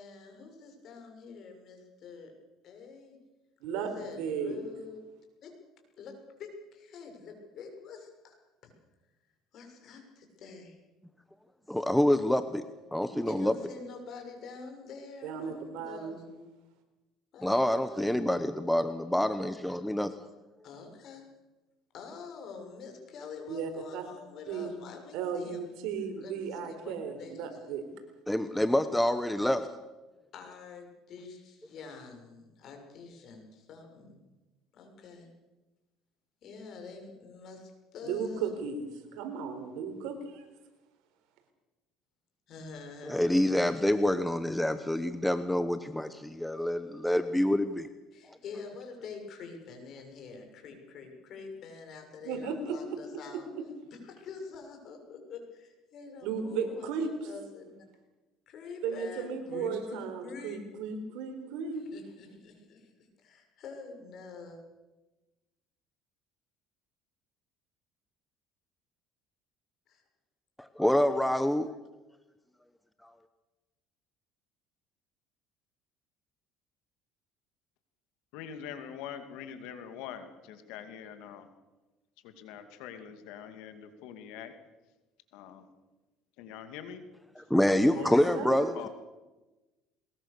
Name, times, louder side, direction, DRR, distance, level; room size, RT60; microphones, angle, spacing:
voice 1, 0.0-2.3 2.6-3.2 3.7-5.0 5.4-5.5 6.0-8.4 8.6-8.7 9.5-10.8 13.2-16.3 17.3-17.5 20.6-21.3 21.9-25.6 26.2-27.7 30.3-34.2 34.7-35.3 36.4-38.5 42.5-43.6 48.1-53.5 53.9-57.9 58.5-60.6 61.9-64.6 69.9-70.0 87.9-88.9, left 5 dB, 55° left, 4 dB, 6.5 m, -46 dB
voice 2, 3.6-4.6 15.2-16.3 23.5-24.1 24.5-24.7 25.1-27.8 38.0-38.8 39.1-40.4 52.2-53.0 56.2-57.3 58.8-61.9 87.8-88.8, right 6 dB, 80° right, 6 dB, 4.3 m, -35 dB
voice 3, 11.7-12.6 12.9-13.5 17.4-20.1 28.3-29.7 43.1-47.9 70.6-71.7 73.0-73.1 87.4-88.9, left 1 dB, 5° left, 10 dB, 1.0 m, -27 dB
voice 4, 78.3-81.5 82.2-84.5 85.3-85.7 86.4-87.0 88.7-88.9, left 8 dB, 80° left, 8 dB, 2.6 m, -44 dB
22.0 x 20.5 x 6.9 m, 1.1 s
cardioid pair, 115°, 0 cm